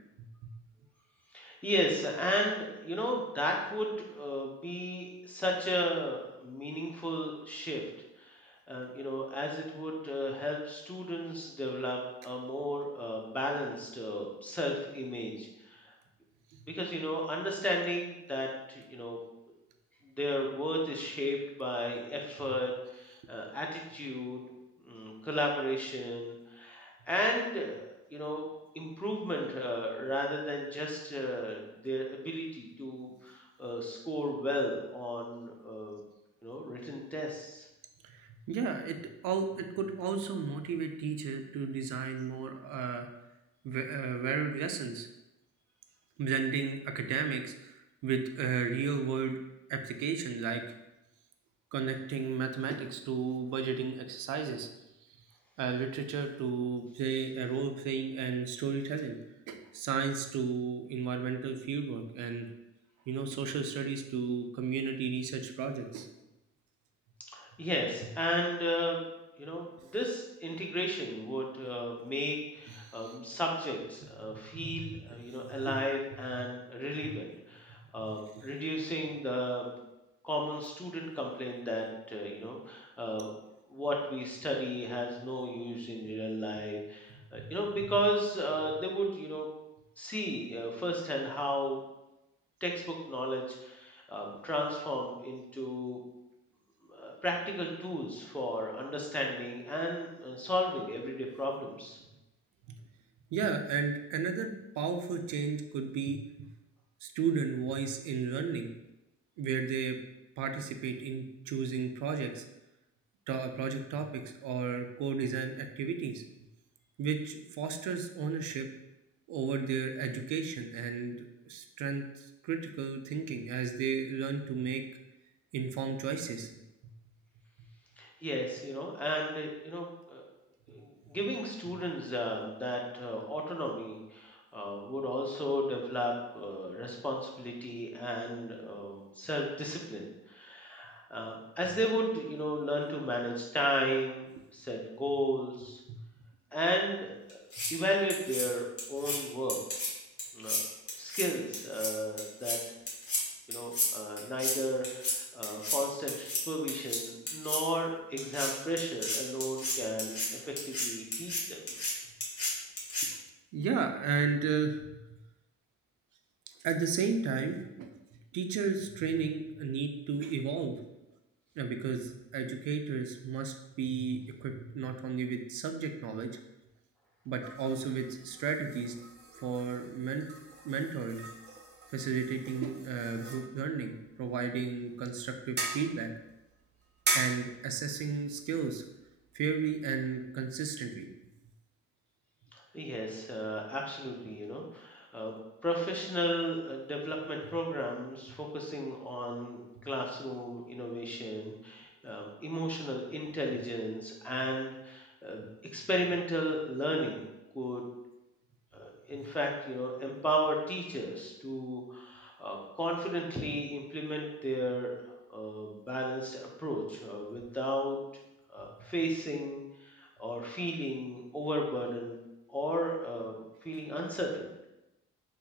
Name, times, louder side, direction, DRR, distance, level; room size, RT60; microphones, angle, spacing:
voice 1, 1.3-7.9 8.2-15.9 16.7-19.2 20.2-24.4 24.8-28.5 28.7-36.0 36.4-37.7 67.3-69.0 69.4-69.7 69.9-79.7 80.2-83.3 83.7-89.5 90.0-91.8 92.6-96.0 96.9-102.0 128.0-130.2 130.7-145.8 146.5-147.4 147.7-149.6 150.3-150.6 151.0-152.6 153.5-161.6 192.5-195.3 195.6-205.4 205.7-207.2 207.5-207.8 208.7-218.0 218.5-222.2 222.5-223.4 223.6-224.5, equal, 5° left, -1 dB, 0.7 m, -35 dB
voice 2, 38.0-39.0 39.2-43.1 43.6-45.1 46.2-49.4 49.7-50.6 51.7-54.7 55.6-59.2 59.5-62.5 63.1-66.1 72.8-73.2 74.3-74.8 75.6-75.8 76.3-76.4 102.7-102.8 103.3-104.5 104.8-106.2 107.0-108.7 109.4-110.0 110.4-112.4 113.3-116.2 117.0-118.7 119.3-121.2 121.5-124.8 125.5-126.5 145.9-146.0 162.4-162.5 163.5-165.0 166.6-167.9 168.3-170.8 171.6-176.3 177.3-178.9 179.4-180.3 180.6-181.2 181.9-186.1 187.1-188.8 189.3-191.1, right 6 dB, 80° right, 7 dB, 0.5 m, -34 dB
sound 1, 147.3-147.7 148.1-148.4 148.8-149.2 149.5-149.9 150.2-150.6 150.9-151.2 151.5-151.9 152.2-152.6 152.9-153.2 153.5-153.9 154.2-154.5 154.8-155.1 155.4-155.8 156.1-156.4 156.7-157.0 157.3-157.6 158.2-158.5 158.8-160.3 160.6-160.9 161.1-161.4 161.7-161.9 162.2-162.5 162.8-163.1, left 2 dB, 50° left, 1.2 m, -32 dB
sound 2, 177.4-190.5, right 2 dB, 35° right, 0.8 m, -41 dB
3.8 x 2.5 x 2.8 m, 0.96 s
cardioid pair, 90°, 30 cm